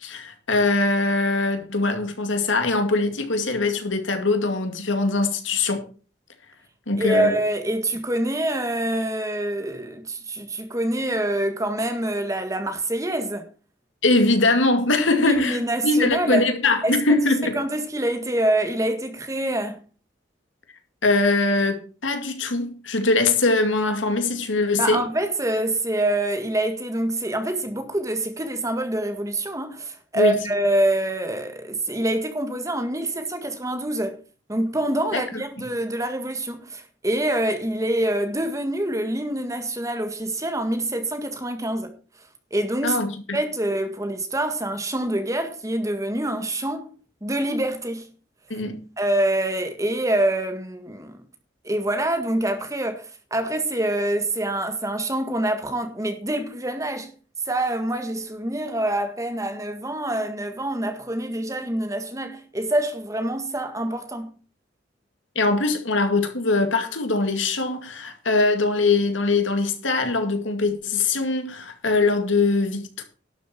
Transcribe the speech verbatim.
Euh, donc voilà, donc je pense à ça. Et en politique aussi, elle va être sur des tableaux dans différentes institutions. Donc, Et, euh, euh, et tu connais, euh, tu, tu- tu connais euh, quand même euh, la, la Marseillaise, évidemment, l'hymne qui ne la national. connaît pas? Est-ce que tu sais quand est-ce qu'il a été, euh, il a été créé? Euh, pas du tout. Je te laisse euh, m'en informer si tu le Bah, en sais. fait, euh, c'est, euh, il a été donc c'est, en fait c'est beaucoup de, c'est que des symboles de révolution, hein. Euh, Oui, euh, c'est- il a été composé en mille sept cent quatre-vingt-douze, donc pendant la d'accord. guerre de, de la Révolution, et euh, il est euh, devenu le l'hymne national officiel en mille sept cent quatre-vingt-quinze. Et donc, c'est- Ah, en super. fait, euh, pour l'histoire, c'est un chant de guerre qui est devenu un chant de liberté. Mm, Euh, et, euh, et voilà, donc après, euh, après c'est euh, c'est un, c'est un chant qu'on apprend, mais dès le plus jeune âge. Ça, euh, moi, j'ai souvenir, euh, à peine à neuf ans, euh, neuf ans, on apprenait déjà l'hymne national. Et ça, je trouve vraiment ça important. Et en plus, on la retrouve euh, partout, dans les champs, euh, dans les, dans les, dans les stades, lors de compétitions, euh, lors de victoires.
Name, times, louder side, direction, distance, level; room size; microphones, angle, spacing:
voice 1, 0.0-5.8 6.9-7.3 14.0-17.6 21.0-25.0 30.2-30.4 35.1-35.2 42.8-43.4 48.5-48.8 65.4-73.0, left 3 dB, 85° left, 2.3 m, -22 dB
voice 2, 7.0-13.4 15.3-16.5 16.8-19.8 24.8-34.2 34.5-41.9 42.5-43.0 43.3-46.9 47.2-48.1 49.0-51.2 51.6-57.1 57.5-64.3, right 1 dB, 15° right, 1.8 m, -25 dB
12.0 x 7.3 x 6.0 m
head